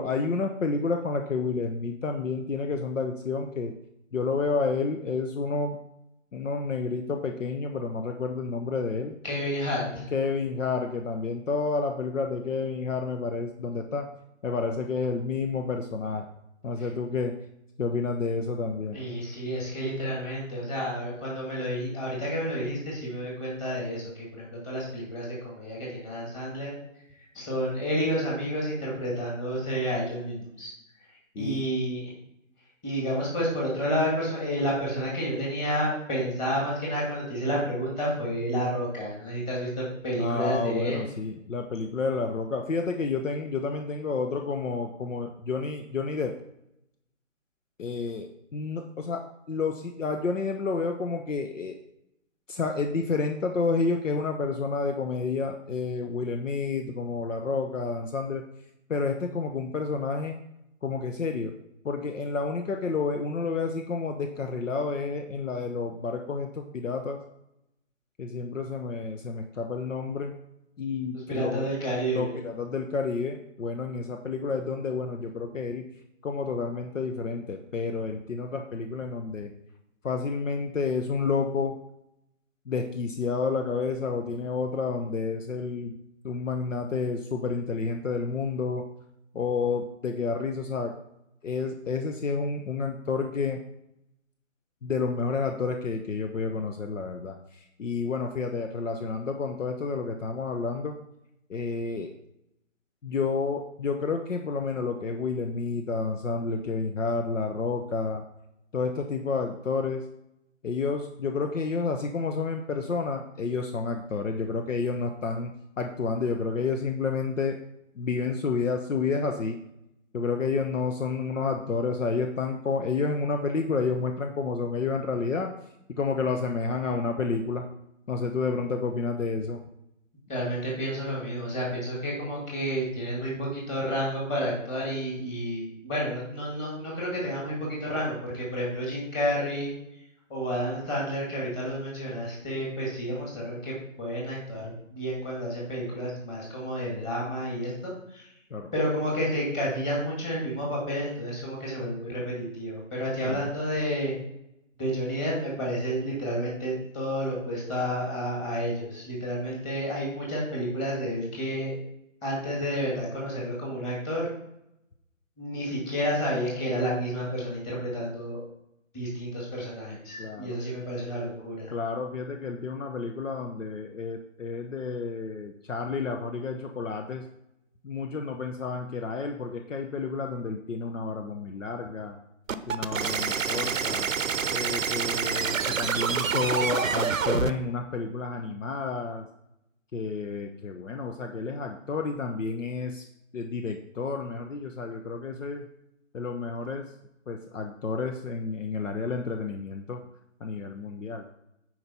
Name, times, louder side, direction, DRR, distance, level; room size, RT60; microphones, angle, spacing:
voice 1, 0.0-3.7 4.1-5.8 6.3-9.2 10.1-14.1 14.4-16.3 16.6-17.3 17.8-19.0 31.4-31.6 40.2-46.4 47.8-51.8 52.5-58.4 58.9-60.4 60.8-61.5 61.8-67.2 68.2-70.3 70.8-71.7 72.2-75.9 76.2-79.5 80.0-81.7 82.7-86.0 86.2-88.8 89.3-90.9 91.4-93.6 94.8-101.0 101.5-102.1 103.0-108.2 108.7-110.0 110.6-115.5 115.8-117.6 118.0-119.6 120.1-125.5 125.9-127.7 128.1-129.6 148.5-148.7 153.2-153.4 170.2-170.6 171.7-177.3 177.8-182.2 182.7-184.1 184.5-189.3 189.9-193.0 193.3-195.7 196.1-196.9 197.3-200.0 200.4-201.2, left 4 dB, 70° left, 4 dB, 0.9 m, -30 dB
voice 2, 9.2-10.1 18.9-26.8 27.3-30.7 31.1-32.1 32.8-41.0 71.1-72.4 130.3-139.7 140.3-148.3 148.7-154.2 154.8-161.7 162.2-164.3 165.4-168.4 168.9-171.7, equal, 15° left, -4 dB, 2.1 m, -30 dB
sound 1, 182.5-187.5, right 6 dB, 85° right, 0.7 m, -27 dB
8.9 x 4.7 x 4.2 m, 0.82 s
figure-of-eight pair, 150°, 39 cm